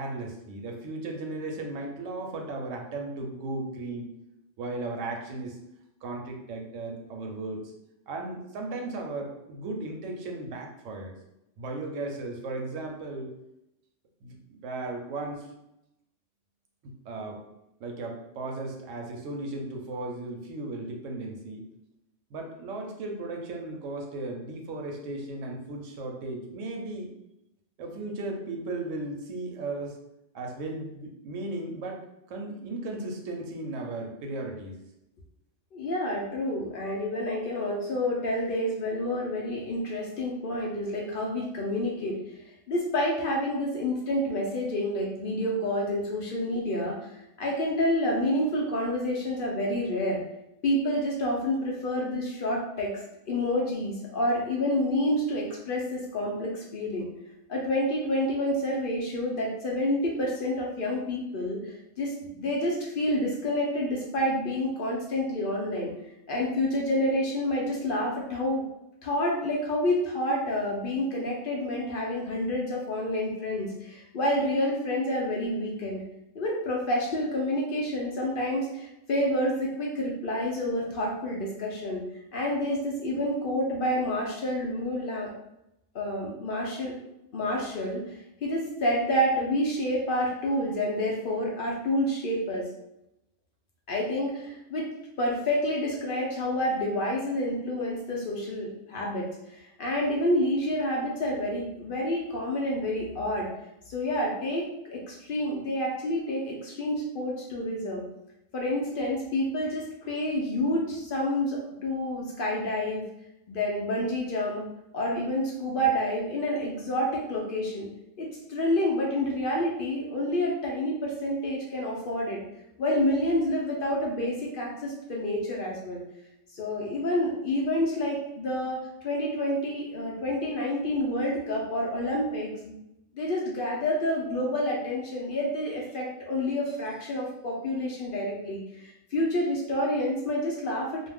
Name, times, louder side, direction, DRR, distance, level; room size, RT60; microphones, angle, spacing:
voice 1, 0.0-4.1 4.6-5.6 6.0-7.7 8.1-11.1 11.6-13.3 14.2-15.5 16.8-17.4 17.8-21.7 22.3-27.1 27.8-30.0 30.3-32.0 32.3-34.8, right 2 dB, 85° right, 2 dB, 1.0 m, -36 dB
voice 2, 35.7-42.2 42.7-50.2 50.6-52.9 53.3-57.1 57.5-65.9 66.3-68.6 69.0-76.0 76.3-82.0 82.3-85.3 85.9-86.9 87.3-92.7 93.9-94.9 95.2-103.5 103.9-108.0 108.5-113.0 113.5-114.6 114.9-117.9 118.2-122.4 122.8-126.0 126.5-132.8 133.1-141.1, left 1 dB, 60° left, -2 dB, 0.6 m, -28 dB
2.4 x 2.1 x 3.3 m, 0.85 s
omnidirectional pair, 1.3 m